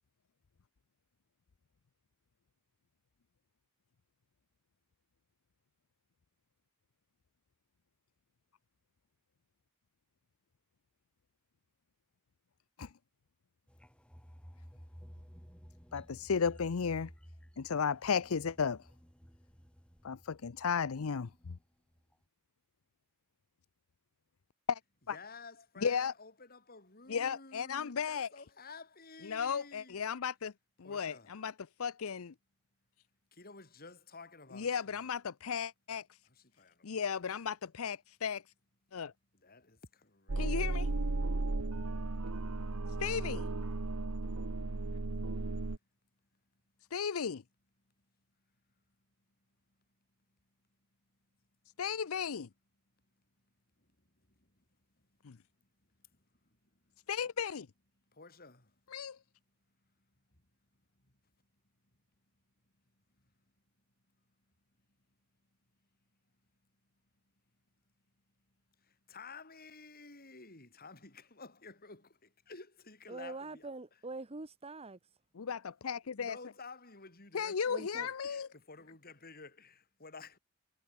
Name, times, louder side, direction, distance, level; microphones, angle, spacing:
sound 1, 13.7-21.5 21.9-22.1, equal, 5° left, 4.3 m, -55 dB
voice 1, 15.9-17.1 17.6-18.8 20.0-21.6 24.7-24.8 25.1-25.2 25.8-26.1 27.1-28.3 29.2-30.5 30.8-31.5 31.8-32.3 34.5-36.0 36.8-38.4 38.9-39.1 40.4-40.9 43.0-43.5 46.9-47.4 51.8-52.5 55.2-55.4 57.1-57.7 58.9-59.2 75.4-76.4 77.3-78.5, left 6 dB, 70° left, 0.6 m, -35 dB
voice 2, 25.1-30.0 30.8-31.4 33.3-35.0 36.3-37.0 39.3-40.6 53.8-53.9 54.4-54.5 56.9-57.0 58.1-58.7 61.0-61.1 68.8-73.7 76.1-77.6 77.9-80.4, left 4 dB, 45° left, 5.0 m, -53 dB
sound 2, 40.3-45.8, right 2 dB, 80° right, 1.2 m, -35 dB
voice 3, 73.1-75.0 77.7-78.1, right 3 dB, 25° right, 1.0 m, -44 dB
head